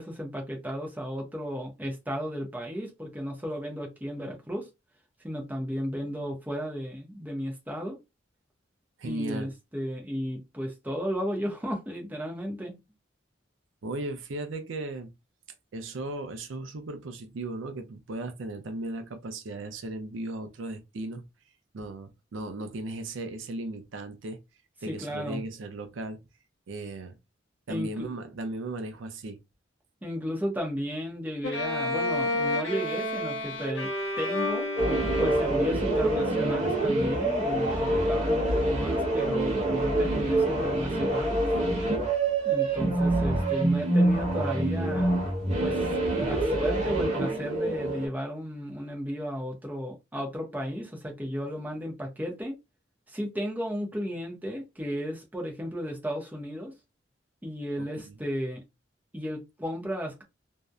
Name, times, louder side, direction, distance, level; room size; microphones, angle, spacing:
voice 1, 0.0-4.7 5.2-8.0 9.0-12.8 24.8-25.4 27.7-28.1 30.0-34.7 35.2-41.5 42.4-45.1 45.6-52.6 53.1-56.7 57.4-58.6 59.1-60.2, equal, 10° right, 0.6 m, -34 dB
voice 2, 9.0-9.5 13.8-15.1 15.7-21.2 21.7-24.4 24.8-26.2 26.7-27.2 27.7-29.4 57.8-58.2, right 2 dB, 85° right, 0.5 m, -36 dB
Bowed string instrument, 31.4-35.9, left 1 dB, 80° left, 0.6 m, -30 dB
sound 1, 34.8-48.1, right 2 dB, 35° right, 1.0 m, -26 dB
2.6 x 2.0 x 2.3 m
head